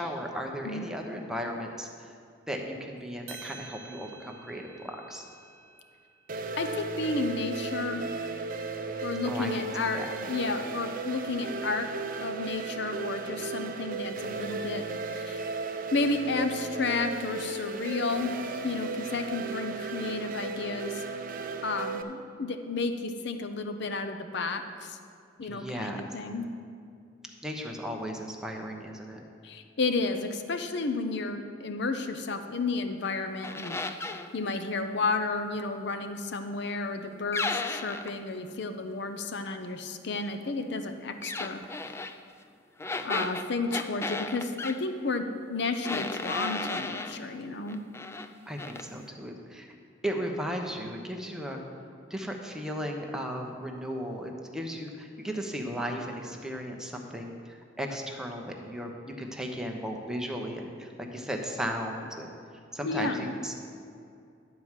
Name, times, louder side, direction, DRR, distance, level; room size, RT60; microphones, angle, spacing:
voice 1, 0.0-2.1 2.5-5.2 9.2-9.5 9.9-10.0 25.4-26.0 27.4-29.2 48.5-49.7 50.0-51.6 52.1-62.3 62.7-63.5, equal, 5° right, 1 dB, 0.8 m, -36 dB
sound 1, 3.3-7.7, right 5 dB, 70° right, 1.1 m, -50 dB
sound 2, 6.3-22.0, right 4 dB, 45° right, 0.6 m, -35 dB
voice 2, 6.6-8.0 9.0-14.8 15.1-15.4 15.9-18.3 18.6-21.0 21.6-25.0 25.4-26.5 29.4-34.0 34.3-41.6 41.9-42.0 43.0-47.8 62.8-63.3, left 3 dB, 65° left, 8 dB, 0.7 m, -32 dB
sound 3, 33.4-34.3 37.3-38.1 41.2-42.1 42.8-44.8 45.8-47.2 47.7-48.3 48.6-48.9, left 3 dB, 15° left, 0.3 m, -34 dB
11.0 x 4.7 x 7.3 m, 2.4 s
head